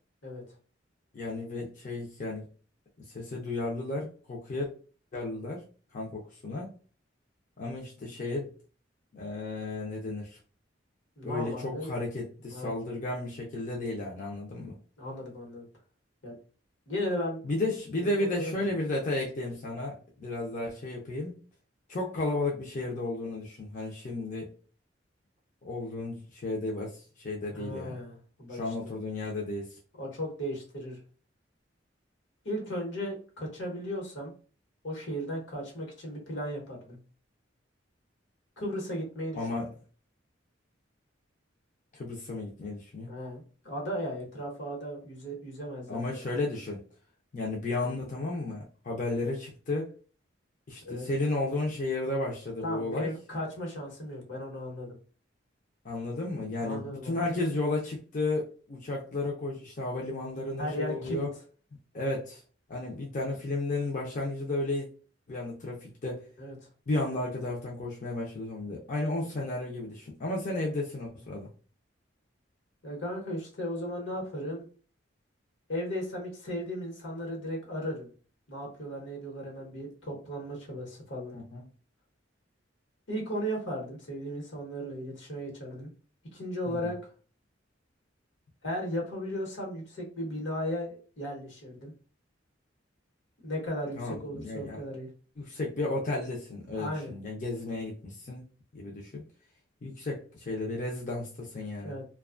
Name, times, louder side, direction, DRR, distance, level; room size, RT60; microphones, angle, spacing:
voice 1, 1.1-2.4 3.1-4.7 5.1-5.7 5.9-6.7 7.6-8.5 9.1-10.4 11.2-14.8 17.4-21.4 21.9-24.5 25.6-28.0 28.5-29.8 39.3-39.7 41.9-43.1 45.9-46.8 47.3-49.9 50.7-53.1 55.8-61.3 61.9-62.4 62.7-64.9 65.3-66.2 66.9-71.5 81.3-81.6 86.7-86.9 94.0-94.8 95.4-98.5 98.7-99.2 99.8-102.0, left 2 dB, 45° left, -2 dB, 0.5 m, -33 dB
voice 2, 11.2-11.9 12.5-12.7 15.0-15.6 16.2-16.3 16.9-17.4 17.9-18.6 27.5-28.6 30.0-31.0 32.4-34.3 34.8-37.0 38.6-39.4 43.1-46.2 50.8-51.1 52.6-54.9 56.6-57.2 60.6-61.3 66.4-66.5 72.8-74.6 75.7-78.1 78.5-81.4 83.1-85.9 86.3-87.0 88.6-91.9 93.4-95.1 96.8-97.1 101.8-102.0, equal, 80° left, -1 dB, 1.1 m, -36 dB
2.5 x 2.3 x 2.4 m, 0.39 s
head